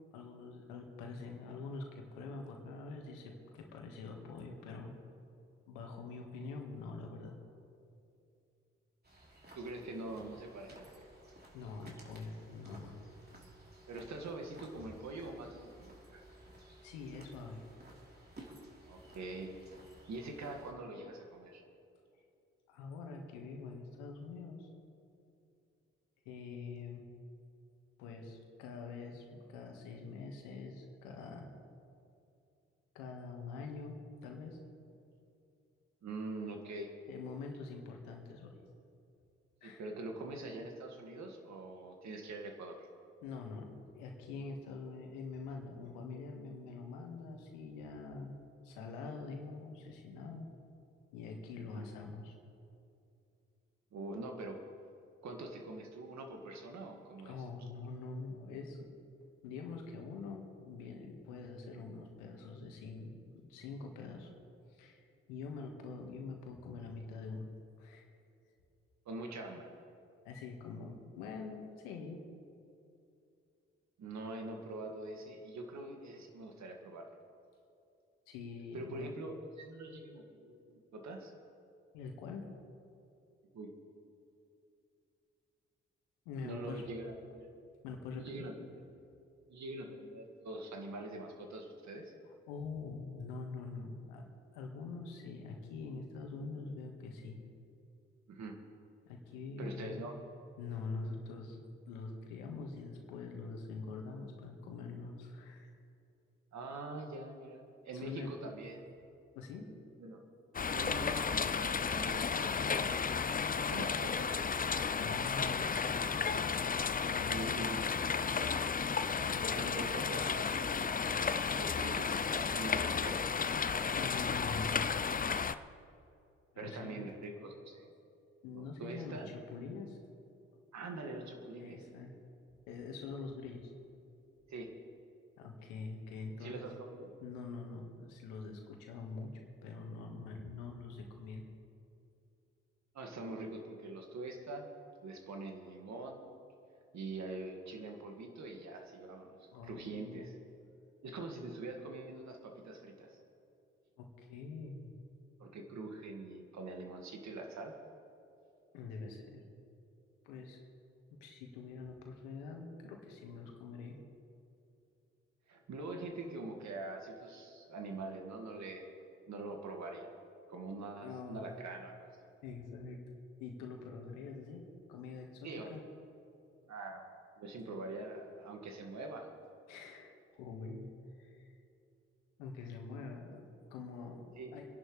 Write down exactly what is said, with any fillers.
Algunos, al- parecen, algunos que prueban por primera vez dicen que parecido al pollo, pero bajo mi opinión, no, la verdad. ¿Tú crees que no, no se parece? No, el pollo, no. ¿Pero está suavecito como el pollo o más? Sí, es suave. Ok. ¿Y ese cada cuándo lo llegas a comer? Ahora que vivo en Estados Unidos, eh, pues cada vez, cada seis meses, cada, cada un año, tal vez, Mm, ok. en momentos importantes hoy. Sí, ¿pero te lo comes allá en Estados Unidos o tienes que ir a Ecuador? No, no, aquí en Estados Unidos eh, me manda, un familiar me, me lo manda así ya salado, digamos, cocinado, y aquí lo asamos. O no, pero ¿cuántos te comes tú? ¿Uno por persona o cómo es? Oh, no, no, no, es, digamos que uno viene, puedes hacer unos pedazos de cinco, cinco pedazos, y yo me lo puedo, yo me puedo comer la mitad de uno, Con mucha hambre. así como, bueno, sí, No, he no he probado ese y yo creo que ese sí me gustaría probarlo. sí, Pero por no, ejemplo, ¿ustedes no lo llegan a tener como mascotas? ¿el cual? Uy, ¿Me no lo lo puedes, llegan a tener, me lo puedes no llegan a repetir? tener, no llegan a tener a estos animales de mascotas ustedes. Oh, no, no, no, a- algunos sí, aquí en Estados Unidos veo que sí, Ujú. Pero aquí, ustedes no. no, nosotros los criamos y después los engordamos para comerlos. Ah, ya, mira. En México Suena también. así. Bueno, aquí también se come mucho el, el cerdo, Oh, y pues se corta la, la piel y así se lo come. mm, Pero están bien así. ricos, no sé. ¿No ¿Tú serían los esta? chapulines? Ándale, los chapulines. Exacto. Eh, esos son los grillos. Sí, Ok, ok, sí los has entonces, comido. no, no, no, sí los he escuchado mucho, pero no, no, no los he comido. No, están muy ricos porque los tuestan, les ponen limón y eh, chile en polvito y ya, así vámonos, Oh, crujientes. Es como si te estuvieras comiendo unas papitas fritas, ok, porque crujen y con el limoncito y la sal. debe ser. Pues, si tuviera la oportunidad, creo que sí me los comería. Luego hay gente que como que a ciertos animales, ¿no? No le, no lo probaría, como un, ala- un No, alacrán o algo así. exacto. ¿Y tú lo probarías así? ¿Comida Sí, exótica? obvio. Ah, yo sí probaría, aunque se mueva. Uy, aunque se mueva, como Sí, hay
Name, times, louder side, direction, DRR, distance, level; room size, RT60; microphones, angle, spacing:
voice 1, 0.1-4.9 5.7-7.4 11.5-13.0 16.8-17.6 22.7-24.7 26.3-27.1 28.0-31.5 33.0-34.0 34.2-34.6 37.1-38.5 39.6-39.8 43.2-48.3 48.6-50.5 51.1-52.4 57.3-58.9 59.4-64.3 64.7-65.0 65.3-67.5 67.8-68.0 70.3-72.2 78.3-79.1 81.9-82.5 86.3-86.8 87.8-88.4 92.3-94.2 94.5-97.4 99.1-100.1 100.6-105.7 107.9-108.3 109.4-109.7 114.9-115.7 117.1-117.6 119.2-119.9 123.9-124.9 126.5-127.0 128.4-130.0 130.5-130.6 131.6-132.1 132.7-133.7 135.4-136.7 137.2-139.3 139.6-141.4 149.5-150.3 154.0-154.9 158.7-159.4 160.2-160.6 161.2-164.0 171.0-171.4 172.4-173.0 173.4-175.8 179.7-180.9 181.2-181.5 182.4-184.3 184.5-184.6, left 4 dB, 85° left, 2 dB, 1.7 m, -45 dB
sound 1, 9.0-20.7, right 1 dB, 30° right, 3.5 m, -56 dB
voice 2, 9.5-11.1 13.9-16.2 18.9-19.6 20.1-21.6 36.0-36.9 39.6-42.9 51.7-51.9 53.9-54.6 55.2-57.3 69.1-69.7 74.0-77.1 78.7-81.3 83.5-83.7 86.4-87.5 88.1-88.8 89.5-92.1 98.3-98.6 99.6-100.2 106.5-108.8 110.0-110.2 110.6-113.1 113.7-114.4 117.3-118.0 119.5-123.2 126.6-127.9 128.5-129.3 130.7-131.8 134.5-134.7 136.4-137.1 142.9-144.7 145.0-146.2 146.9-150.3 151.0-153.2 155.4-157.8 165.5-168.9 169.3-170.1 170.5-172.1 175.4-175.8 176.7-177.1 177.4-179.3 184.4-184.5, right 2 dB, 60° right, 3 dB, 2.0 m, -44 dB
sound 2, 110.5-125.5, left 6 dB, 25° left, 0.6 m, -33 dB
26.5 x 11.0 x 3.3 m, 2.6 s
hypercardioid pair, 45°, 31 cm